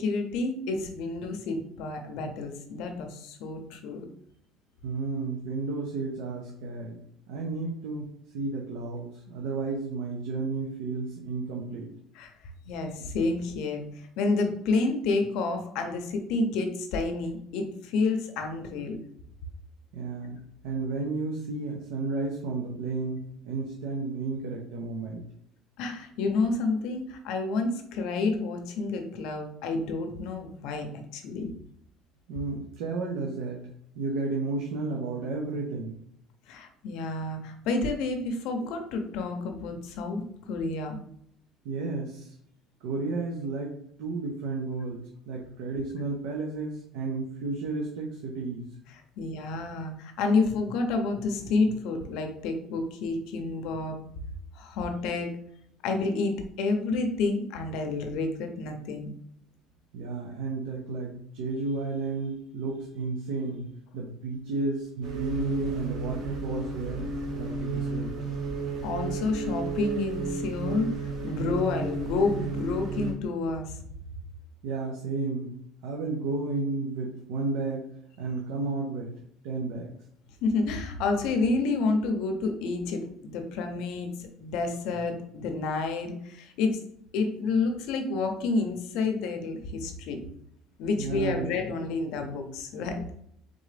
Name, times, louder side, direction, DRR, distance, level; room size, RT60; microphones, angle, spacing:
voice 1, 0.0-4.1 12.1-12.3 12.6-19.0 25.8-31.5 36.5-41.0 49.2-54.0 54.6-55.3 55.8-59.1 68.8-73.8 80.4-86.8 87.1-90.2 90.8-93.0, left 3 dB, 60° left, 5 dB, 0.6 m, -29 dB
voice 2, 4.8-7.0 7.3-11.9 19.9-20.4 20.6-25.2 32.3-33.7 33.9-36.0 41.6-42.3 42.8-45.0 45.3-48.7 59.9-63.7 63.9-68.2 74.6-75.5 75.8-79.1 79.4-79.9 90.9-91.5, right 3 dB, 75° right, -1 dB, 0.8 m, -32 dB
sound 1, 65.0-73.1, right 3 dB, 40° right, 1.0 m, -33 dB
3.9 x 3.7 x 3.3 m, 0.70 s
cardioid pair, 180°, 0 cm